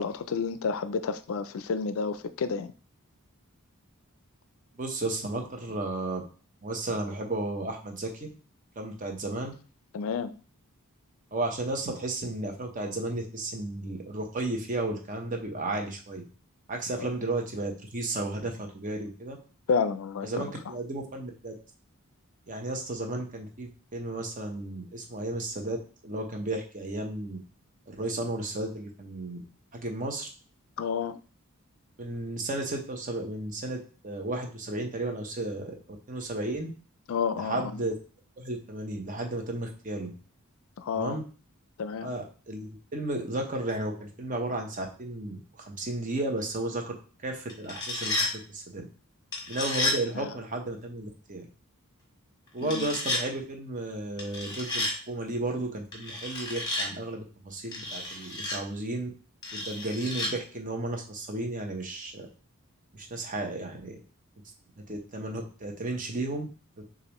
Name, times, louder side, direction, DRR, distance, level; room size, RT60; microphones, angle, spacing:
voice 1, 0.0-2.7 9.9-10.3 17.0-17.1 19.7-20.5 30.8-31.2 37.1-37.8 40.8-41.2 41.8-42.1 50.1-50.3 52.6-52.9, left 5 dB, 65° left, 12 dB, 0.4 m, -30 dB
voice 2, 4.8-6.2 6.6-8.3 8.8-9.5 11.3-16.2 16.7-19.4 20.2-21.5 22.5-25.8 26.0-27.4 27.9-29.4 29.7-30.3 32.0-36.7 37.4-37.9 38.4-40.1 40.9-41.2 42.0-47.0 47.2-48.9 49.5-51.5 52.5-59.1 59.5-62.3 62.9-64.0 64.9-66.5, right 2 dB, 35° right, 2 dB, 0.9 m, -33 dB
sound 1, 47.5-48.3 49.3-50.0 52.6-53.2 54.2-54.9 55.9-56.9 57.7-58.6 59.4-60.3, left 2 dB, 20° left, 1.2 m, -31 dB
6.6 x 2.5 x 3.0 m, 0.37 s
head